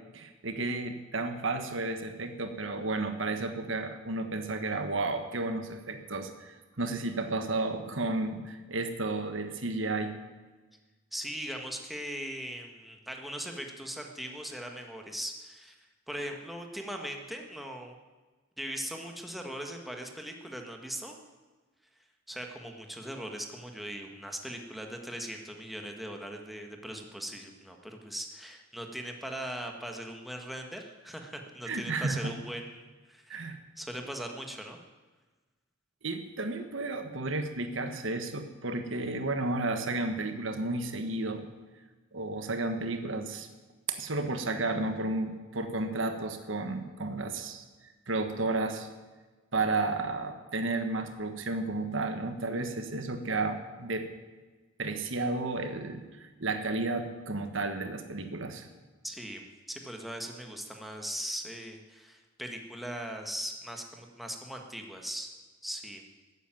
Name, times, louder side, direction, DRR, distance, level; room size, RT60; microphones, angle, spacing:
voice 1, 0.1-10.1 31.7-32.3 33.3-33.6 36.0-41.5 42.1-43.5 43.9-47.6 48.1-48.9 49.5-54.1 54.8-58.7, right 2 dB, 70° right, 7 dB, 1.4 m, -32 dB
voice 2, 11.1-18.0 18.6-21.2 22.3-34.8 59.0-65.3 65.6-66.0, equal, ahead, 2 dB, 1.6 m, -40 dB
13.5 x 9.3 x 9.2 m, 1.3 s
head